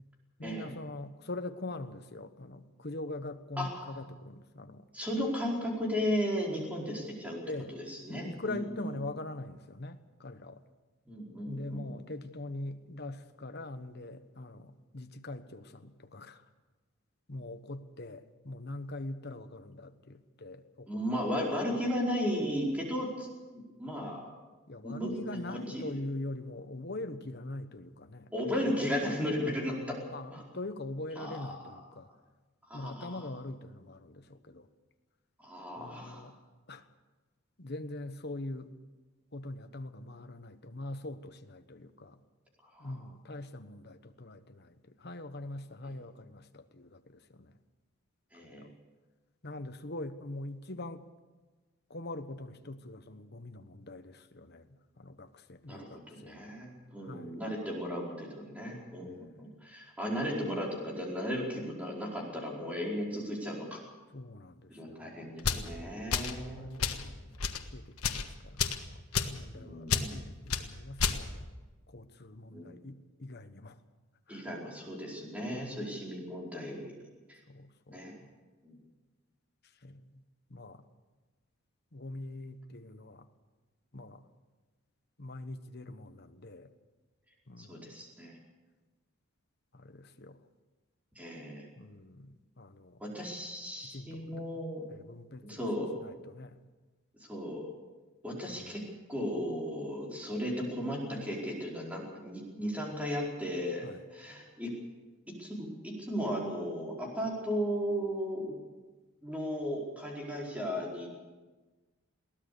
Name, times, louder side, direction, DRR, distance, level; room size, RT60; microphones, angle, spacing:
voice 1, 0.4-4.9 7.4-7.7 8.1-10.6 11.5-16.4 17.3-20.9 24.7-28.3 30.1-32.1 32.7-34.7 35.8-36.3 36.7-36.8 37.6-38.7 39.3-42.2 42.8-47.5 48.4-48.7 49.4-51.0 51.9-54.7 55.0-56.6 57.0-57.4 59.0-59.5 64.1-65.3 65.7-66.2 66.5-71.6 71.9-73.8 74.3-74.5 75.5-75.6 77.5-78.3 79.8-80.2 80.5-80.8 81.9-83.3 83.9-84.2 85.2-86.7 87.5-87.8 89.7-90.4 91.8-93.0 93.8-94.4 94.9-95.7 96.0-96.6 98.6-98.8 103.8-104.1, left 2 dB, 50° left, 8 dB, 1.2 m, -43 dB
voice 2, 3.6-4.0 4.9-7.4 7.7-8.9 11.1-11.9 20.9-23.3 23.5-24.2 24.8-26.0 28.3-30.0 30.3-30.4 31.2-31.6 32.7-33.3 35.4-36.2 42.7-43.0 48.3-48.7 55.7-63.8 64.7-66.8 69.5-70.2 72.5-72.8 74.3-76.9 77.3-77.4 77.9-78.1 78.6-78.8 87.6-88.4 91.2-91.7 93.0-94.8 95.4-95.9 97.3-97.7 98.2-98.8 99.1-103.8 104.1-104.7 105.4-108.6 109.2-111.1, equal, 5° right, -3 dB, 4.8 m, -35 dB
sound 1, 65.4-65.7 66.1-66.4 66.8-67.0 67.4-67.6 68.0-68.2 68.6-68.8 69.1-69.4 69.9-70.1 70.5-70.6 71.0-71.2, left 6 dB, 90° left, 1.5 m, -30 dB
22.5 x 17.0 x 6.9 m, 1.2 s
head